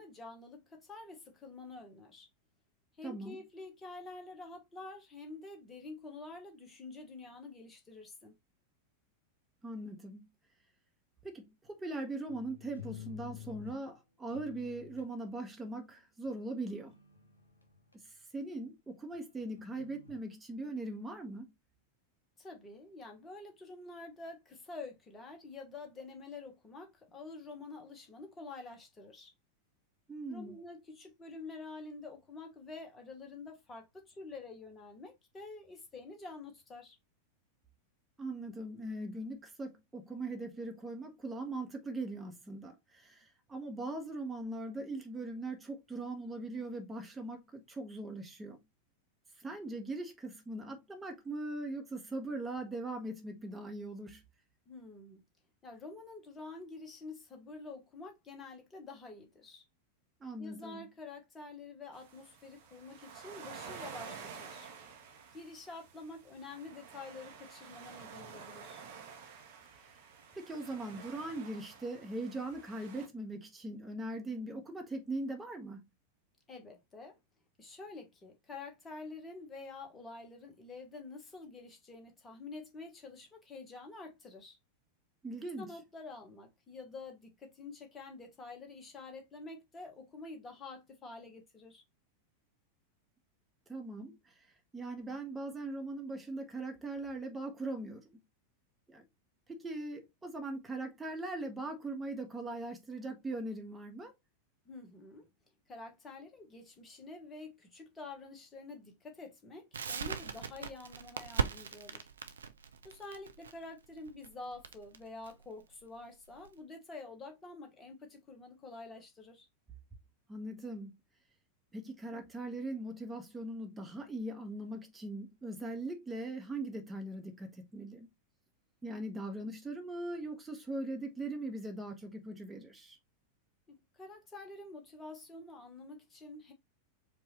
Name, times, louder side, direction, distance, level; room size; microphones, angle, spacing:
voice 1, 0.0-2.3 3.0-8.3 22.4-29.3 30.3-37.0 54.7-55.2 55.6-59.6 60.4-64.7 65.3-68.8 76.5-77.2 77.6-84.6 85.6-91.8 104.6-105.3 105.7-112.1 112.8-119.5 133.7-136.5, left 3 dB, 20° left, 1.3 m, -48 dB
voice 2, 3.0-3.4 9.6-10.3 11.2-17.0 18.3-21.5 30.1-30.6 38.2-48.6 49.4-54.2 60.2-60.8 70.3-75.9 85.2-85.7 93.7-94.3 94.7-98.1 98.9-99.0 99.5-104.1 120.3-121.0 121.7-128.1 128.8-133.0, right 2 dB, 10° right, 1.1 m, -40 dB
sound 1, 12.3-13.8 14.3-15.1 16.2-17.9 19.1-20.2, left 9 dB, 80° left, 0.9 m, -51 dB
sound 2, 61.9-73.1, right 6 dB, 50° right, 1.0 m, -50 dB
Crackle, 109.7-116.5, right 6 dB, 70° right, 0.5 m, -39 dB
4.6 x 2.6 x 3.0 m
figure-of-eight pair, 90°, 0 cm